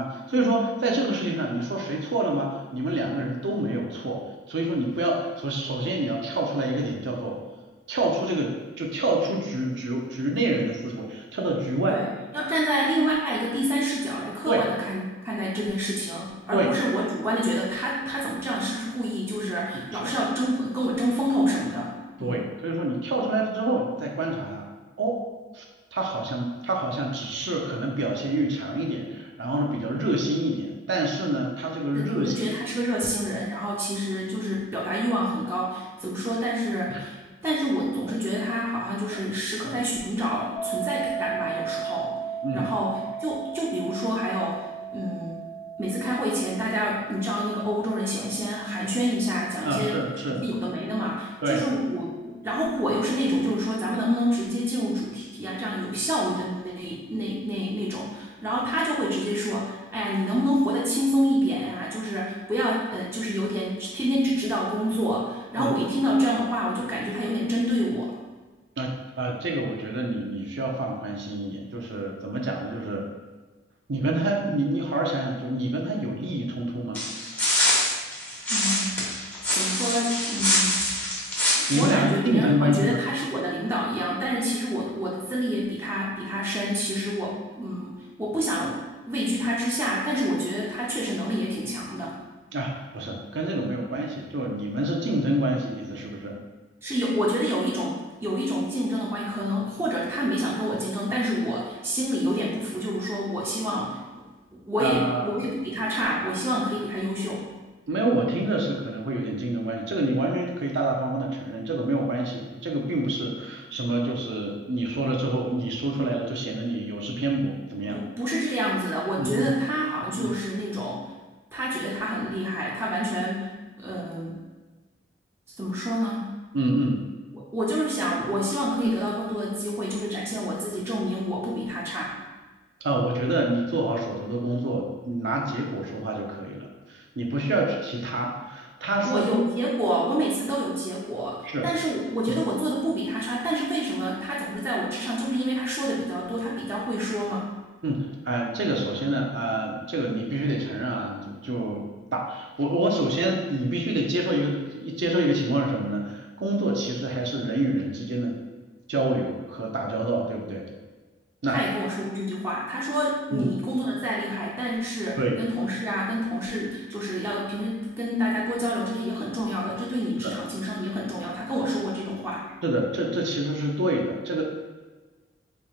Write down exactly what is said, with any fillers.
所以说在这个事情上，你说谁错了吗？你们两个人都没有错。所以说你不要，首首先你要跳出来一个点，叫做跳出这个，就跳出局局局内人的思维，跳到局外。要站在另外一个第三视角来客观的看看待这件事情，而不是我主观的觉得他他怎么这样是故意，就是老是要争跟我争风头什么的。对，所以说你跳出来之后，你再观察，哦，他好像他好像只是可能表现欲强一点，然后呢比较热心一点，但是呢他这个热心，觉得他是个热心人，然后其实就是表达欲望很高，怎么说？但是但是我总是觉得他好像就是时刻在寻找存在感吧，有时候。然后就就比如说还有，嗯，每次开会前，大家你知道那个欧洲人喜欢先寒暄一下，讲一些有的没的嘛。就是我，然后我又是那种就是说，咱们能不能直接进入主题啊？这样有效率的那那那那那种。然后他就会直接说，哎呀，你能不能活得轻松一点呀？就是不要呃，就是有点天天只知道工作。然后我一听到这样的话，我就感觉他有点针对我。那呃，这个我觉得你你需要放宽心一点，就是怎么讲呢？就是你跟他，你你好好想想，就你跟他有利益冲突吗？嗯，怎么说呢？嗯，我感觉别人会觉得他是我的领导一样，但是其实我我的资历也比他比他深。其实我嗯，我不想位居他之下，但是我觉得他确实能力也挺强的。啊，不是，跟这个没有关系，就是你们是竞争关系，意思是不是？是有，我觉得有一种有一种竞争的关系，可能或者他没想跟我竞争，但是我心里有点不服，就是说我希望我也、呃、我也比他差，我希望可以比他优秀。没有，我听的是可能会有点竞争关系，这个你完全可以大大方方的承认，这个没有关系，这个并不是什么就是你说了之后你说出来了就显得你有失偏颇，怎么样？不是这样子的，我觉得他好像就是那种、嗯、他觉得他很厉害，他完全呃怎么说呢？嗯嗯，我我就是想，我希望可以得到更多的机会，就是展现我自己，证明我不比他差。啊，我觉得你做好手头的工作，你拿结果说话就可以了，你不需要去提他。他我有结果，我每次都有结果，是但是我觉得我做的不比他差，但是为什么他总是在我之上？就是因为他说的比较多，他比较会说吗？嗯，哎、呃，这个首先呢，呃，这个你必须得承认啊，就就打我我首先你必须得接受一个接受一个情况是什么呢？工作其实还是人与人之间的交流和打交道，对不对？他也跟我说过这句话，他说你工作的再厉害，嗯、但是跟同事啊，跟同事就是要平时跟大家多交流，这是也很重要的，这对你职场晋升也很重要。他跟我说过这种话。是的，这这其实是对的，这个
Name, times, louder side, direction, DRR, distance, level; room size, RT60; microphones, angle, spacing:
voice 1, 0.0-4.2 4.5-7.4 7.9-12.0 14.4-14.7 16.5-16.7 19.7-20.1 22.2-24.6 25.0-25.2 25.5-25.6 25.9-32.5 36.9-37.0 39.6-39.8 42.4-42.7 49.6-50.4 51.4-51.6 65.6-65.8 68.8-73.1 73.9-77.0 81.7-83.0 92.5-96.4 104.8-105.3 107.9-118.0 119.2-119.5 120.1-120.3 126.5-127.0 132.8-139.4 141.4-141.7 142.3-142.4 147.8-151.8 152.1-158.4 158.9-160.6 161.4-161.6 163.3-163.7 165.2-165.4 170.2-170.3 172.6-174.4, right 1 dB, 85° right, 1 dB, 0.6 m, -27 dB
voice 2, 11.7-22.4 31.9-37.2 37.4-42.2 42.5-45.4 45.8-50.0 50.4-68.1 78.5-79.0 79.5-80.9 81.6-92.1 96.8-104.2 104.5-107.4 117.8-121.0 121.5-123.5 123.8-124.4 125.6-126.3 127.5-132.1 139.0-147.6 161.5-172.5, equal, 15° right, -6 dB, 0.6 m, -28 dB
sound 1, 40.5-51.5, right 7 dB, 50° left, 0.5 m, -36 dB
sound 2, 76.9-81.9, left 1 dB, 10° left, 0.9 m, -24 dB
4.2 x 3.3 x 2.3 m, 1.3 s
head